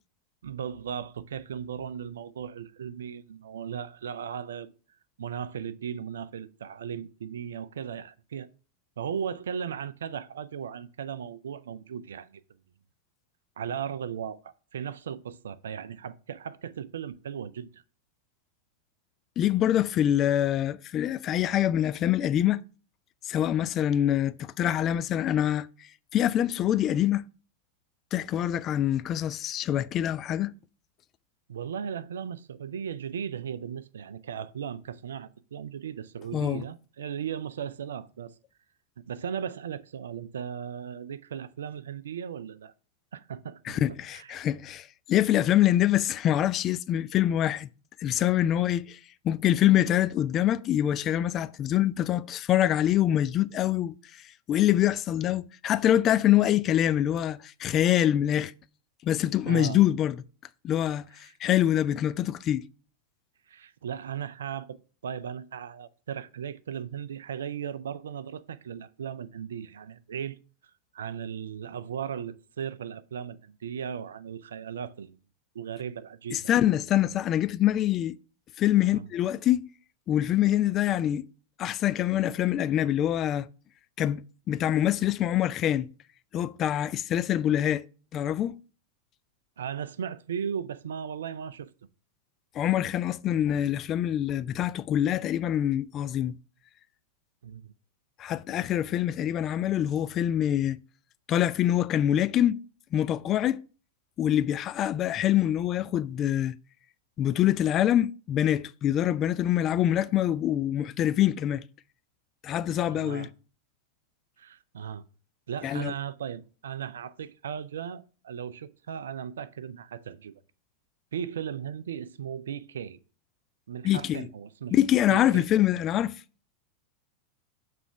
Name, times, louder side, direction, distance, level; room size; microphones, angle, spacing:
voice 1, 0.4-4.7 5.2-8.5 9.0-12.4 13.6-17.8 31.5-38.3 39.1-42.7 43.1-43.8 44.1-44.4 59.5-59.8 61.2-61.3 63.5-64.8 65.0-70.4 70.9-75.2 75.5-76.5 78.8-79.1 89.6-91.7 97.4-97.7 112.8-113.3 114.4-115.0 115.5-120.4 121.1-123.0 123.7-124.8 125.1-125.5, right 8 dB, 65° right, 0.4 m, -37 dB
voice 2, 19.4-22.6 23.3-25.7 26.1-27.3 28.1-30.5 36.3-36.6 43.7-47.7 48.0-49.0 49.2-53.9 54.5-58.5 59.0-60.2 60.6-62.7 76.3-78.2 78.6-79.6 80.1-81.3 81.6-83.5 84.0-85.9 86.3-87.8 88.1-88.6 92.6-96.3 98.2-100.8 101.3-102.6 102.9-103.6 104.2-106.6 107.2-111.6 112.4-113.3 115.6-115.9 123.8-124.3 124.7-126.1, left 11 dB, 30° left, 0.3 m, -25 dB
7.0 x 3.3 x 5.7 m
figure-of-eight pair, 90°, 0 cm